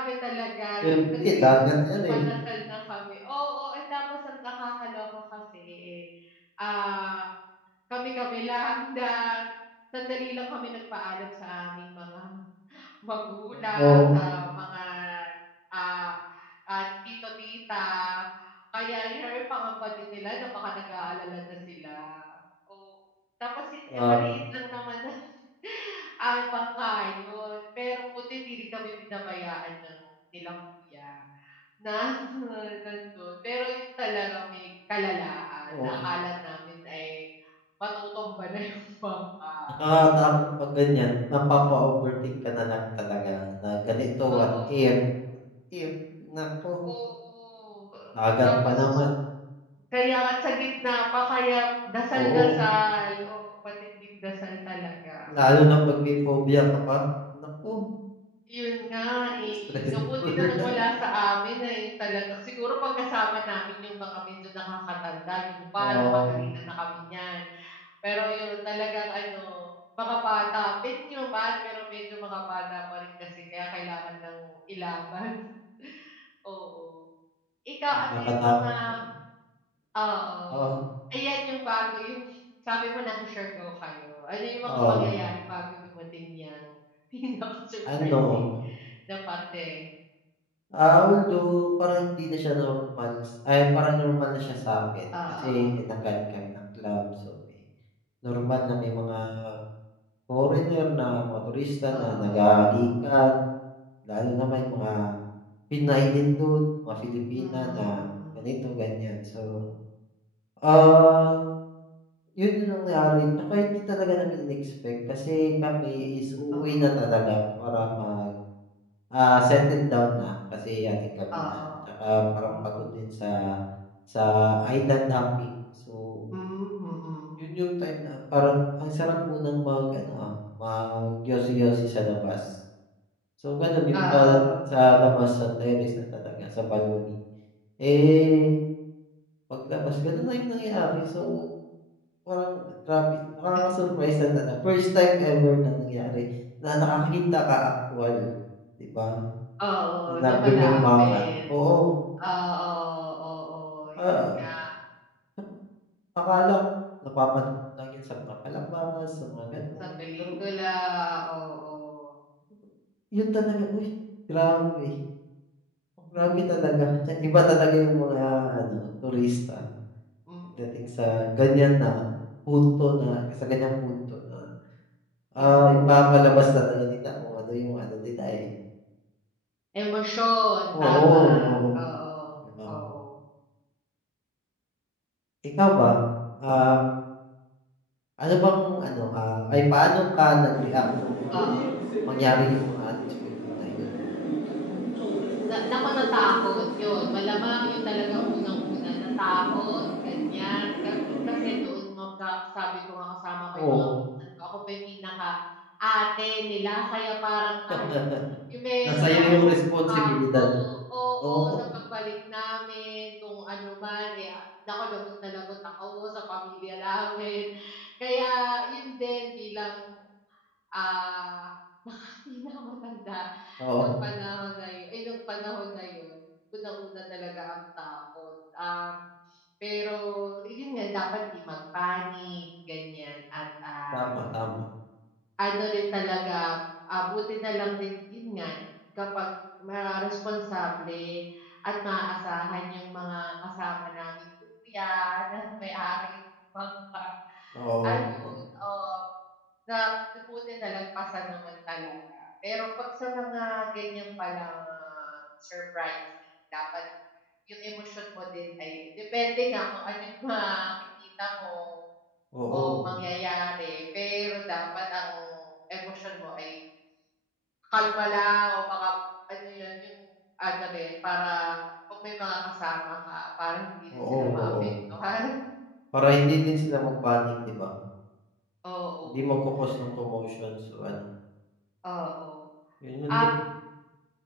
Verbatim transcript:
Kami talaga yung Siyempre kasi dagat yan, eh. pandasal na kami oo, eh, tapos ang nakakaloka kasi, eh, ah, kami-kami lang na sandali lang kami nagpaalam sa aming mga magulang, Oo. sa mga, ah, ah, tito, tita, kaya siyempre pangamba din nila na baka nag-aalala na sila. Oo, tapos eh, Ah. maliit lang naman na ah, bangka yun, pero buti hindi rin kami pinabayaan ng nila kuya na nandun, pero yun talaga may kalalaan na Oo. akala namin ay matutumba na yung bangka. Nakakatakot 'pag ganyan, napapa-overthink ka na lang talaga na ganito, what if, Totoo. what if, naku. Oo, Dagat pa tapos naman. kaya nga't sa gitna pa kaya Oo. dasal-dasal, oo, matinding dasal talaga. Lalo na 'pag may phobia ka pa, naku. Yun nga, eh, mabuti Stressful naman na. wala sa amin na yun talaga siguro 'pag kasama namin yung mga medyo nakakatanda yun pa Oo. napagalitan na kami niyan. Pero yun talagang ano, mga bata din naman pero medyo mga bata pa rin kasi kaya kailangan ng ilaban. Oo, ikaw ano yung Nakakatakot mga yan. oo, Oo. ayan yung bago yung sabi mo nasa Siargao kayo, ano yung mga Oo. pangyayari bago dumating yang pinaka-surprising Ano na parte? Ah, although parang hindi na siya normal ay parang normal na siya sa'kin kasi Oo. nanggaling kami ng club, so may normal na may mga foreigner na mga turista na Oo. naghahalikan. Lalo na may mga Pinay din dun, mga Filipina na Mm. ganito, ganyan. So, ah, yun yung nangyari tsaka hindi talaga namin in-expect kasi kami is uuwi na Oo. talaga para mag, ah, settle down na kasi hating gabi na Oo, tsaka parang pagod oo. din sa sa island hopping. So Hmm, mm. yun yung time na parang ang sarap munang mag-ano, ah, mag-yosi-yosi sa labas. So ganun yung sa Oo. sa labas sa terrace na talaga sa balcony. Eh, paglabas ganun na yung nangyari so parang grabe nakaka-surprise na talaga, first time ever na nangyari na nakakakita ka aktuwal, 'di ba? Na Oo, na nagbebengmanga, malapit. oo. Oo, oo, yun Ah. nga. Akala ko napapanood ko lang yan sa mga palabas, sa mga Sa gano'n, pero pelikula, oo. Yun talaga, uy, grabe. Grabe talaga, iba talaga yung mga ano, turista pagdating Mm. sa ganyan na punto na sa ganyang punto na, ah, Oo. ipapalabas talaga nila kung ano yung ano nila, eh. Emosyon, tama, Oo, oo, oo, 'di ba? oo. Ikaw ba, um ano bang ano, ah, ay paano ka nag-react nung Oo. mangyari yung mga unexpected na yun? Na naku natakot, yun malamang yun talaga unang-una natakot, ganyan. Ka kasi doon magka sabi ko nga kasama ko yung mga Oo. pinsan ko, ako pa yung pinaka-ate nila kaya parang kahit yung Nasa iyo yung medyo responsibilidad. oo, oo, sa Oo. pagbalik namin kung ano man, eh, naku lagot na lagot ako sa pamilya namin. Kaya yun din bilang, ah, pinakamatanda Oo. nung panahon na yu ay nung panahon na yun, unang-una talaga ang takot. Um, pero yun nga dapat 'di mag-panic ganyan at, ah Tama, tama. ano rin talaga, ah, buti na lang din yun nga kapag mga responsable at maaasahan yung mga kasama naming kuya na may-ari nung bangka. Oo, oo. Ayun, um, na buti nalagpasan naman talaga. Pero 'pag sa mga ganyan palang, ah, surprising dapat yung emosyon mo din ay depende nga kung ano yung makikita mo o Oo. mangyayari, pero dapat ang emosyon mo ay kalma lang o baka ano yun, yung ano rin para 'pag may mga kasama ka para hindi rin sila Oo, oo. maapektuhan. Para hindi din sila mag-panic, 'di ba? Hindi Oo. magko-cause ng commotion so ano Oo, Yun yung ah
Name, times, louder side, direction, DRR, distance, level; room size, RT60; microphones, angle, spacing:
voice 1, 0.0-1.0 1.3-1.7 2.1-7.3 7.9-9.4 9.9-12.4 12.7-15.3 15.7-22.4 22.7-22.9 23.4-25.1 25.6-28.8 29.1-30.5 30.9-31.5 31.8-37.3 37.8-40.5 44.3-44.9 46.8-48.1 48.4-48.8 49.9-55.3 58.5-77.0 77.7-79.0 79.9-80.8 81.1-82.4 82.7-86.8 87.1-88.4 88.7-89.9 95.1-95.7 101.9-103.3 107.3-108.5 116.5-117.0 121.3-121.9 122.5-122.9 126.3-127.5 133.9-134.6 146.8-147.0 149.1-149.2 149.6-151.5 152.2-154.8 159.8-162.2 166.0-166.4 170.3-170.4 175.4-176.0 179.7-183.2 191.3-191.8 195.5-201.0 201.3-203.9 204.4-205.3 205.8-207.9 208.5-209.6 209.9-219.9 220.7-221.5 221.9-226.2 226.6-228.9 229.6-234.1 235.4-236.6 236.9-238.6 238.9-239.3 239.6-244.3 244.7-246.2 246.5-249.0 249.7-249.9 250.3-255.2 255.5-256.0 256.5-256.8 257.5-260.7 261.0-261.8 262.5-266.6 267.7-268.9 269.3-270.1 270.4-275.6 278.6-279.3 281.8-282.5 283.1-283.3, equal, 5° left, -6 dB, 0.5 m, -32 dB
voice 2, 0.8-2.3 13.8-14.1 23.9-24.2 35.7-36.0 39.8-40.3 40.6-44.9 45.7-45.9 46.3-46.8 48.1-49.1 52.1-52.5 55.3-57.0 57.3-57.9 59.7-59.8 60.2-60.7 65.8-66.3 78.1-78.5 80.5-80.8 84.7-85.1 87.9-88.5 90.7-95.1 95.4-97.3 98.2-99.6 100.3-103.4 104.1-105.1 105.7-108.0 108.3-109.6 110.6-111.4 112.4-114.6 114.8-118.3 119.1-120.3 120.6-121.3 121.5-121.6 122.0-123.6 124.1-125.5 125.9-126.3 127.4-130.3 130.6-132.4 133.4-134.4 134.7-137.0 137.8-138.6 139.5-141.5 142.3-146.2 146.6-148.3 148.9-149.3 150.1-152.0 154.0-154.3 156.2-156.7 157.0-157.4 157.8-158.0 158.4-159.9 160.2-160.4 163.1-163.9 164.3-164.9 166.1-169.7 170.6-172.0 172.5-174.5 175.3-178.4 180.7-181.8 182.6-182.7 185.6-186.0 186.4-186.9 188.2-191.5 192.1-193.0 193.2-193.7 203.5-204.0 207.9-208.2 208.8-210.4 211.2-211.4 223.6-223.8 233.9-234.5 247.5-248.0 262.3-262.8 273.9-274.7 275.9-277.7 279.1-281.0 282.8-283.3, left 1 dB, 30° left, -1 dB, 0.8 m, -23 dB
sound 1, 190.5-201.6, right 1 dB, 60° left, 1.2 m, -31 dB
6.6 x 2.6 x 2.9 m, 0.97 s
head